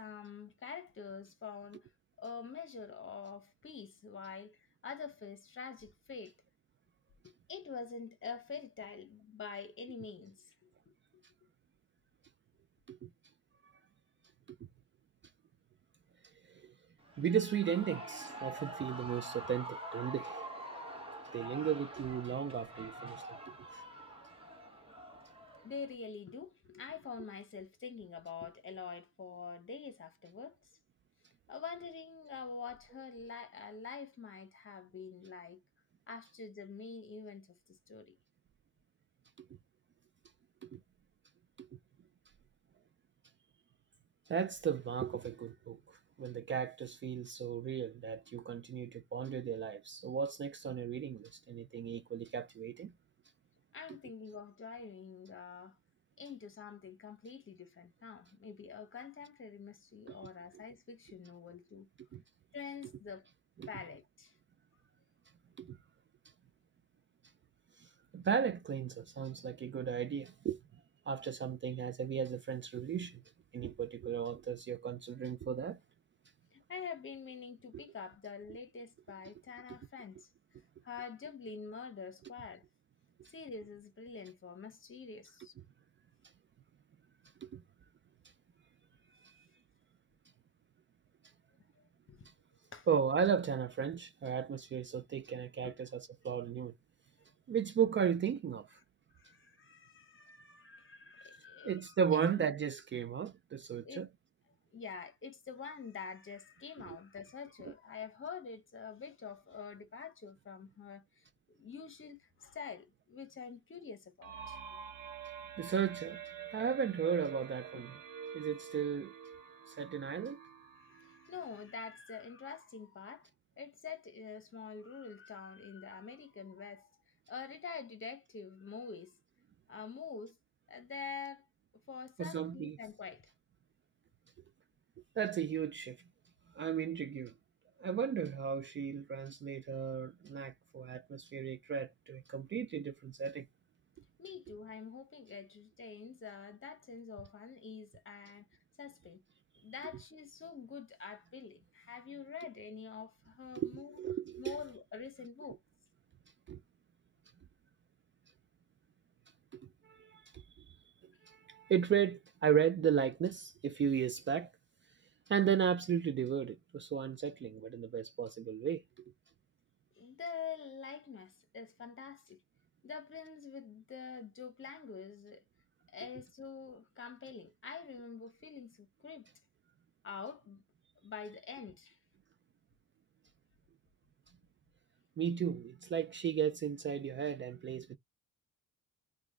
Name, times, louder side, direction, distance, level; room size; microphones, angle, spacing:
voice 1, 0.0-1.9 2.2-4.6 4.8-6.3 7.2-10.7 11.1-11.2 25.6-30.6 31.5-35.6 36.1-38.1 53.7-55.8 56.2-61.9 62.5-63.3 63.7-64.3 76.5-80.3 80.8-82.6 83.3-85.5 91.8-92.3 92.7-92.9 95.6-95.8 99.1-102.2 103.8-104.0 104.7-111.2 111.6-114.8 117.7-117.8 120.8-123.3 123.6-126.9 127.3-129.1 129.7-130.4 130.7-131.5 131.9-133.3 144.2-148.4 148.8-149.2 149.6-154.0 154.4-155.6 170.0-172.4 172.8-175.4 175.9-179.3 180.0-180.6 181.0-182.0, left 6 dB, 35° left, 1.0 m, -46 dB
Shout / Cheering, 17.0-25.9, right 1 dB, 15° right, 1.5 m, -46 dB
voice 2, 17.2-20.5 21.3-23.2 23.7-23.8 40.7-40.8 41.6-41.7 44.3-52.9 60.1-60.2 62.1-62.2 63.6-63.7 65.6-65.8 67.8-70.6 71.1-73.2 73.5-75.8 83.2-83.3 87.4-87.6 89.2-89.3 92.9-96.7 97.5-98.8 101.6-104.1 106.8-107.0 115.6-116.2 116.5-118.0 118.3-119.1 119.7-120.4 132.2-132.8 135.2-136.0 136.5-137.3 137.8-143.5 153.6-154.6 156.5-156.6 159.8-160.6 161.2-164.5 165.3-168.8 185.2-188.0, right 8 dB, 35° right, 0.4 m, -35 dB
sound 1, 114.2-121.8, right 8 dB, 65° right, 1.3 m, -48 dB
2.9 x 2.4 x 3.7 m
cardioid pair, 90°, 36 cm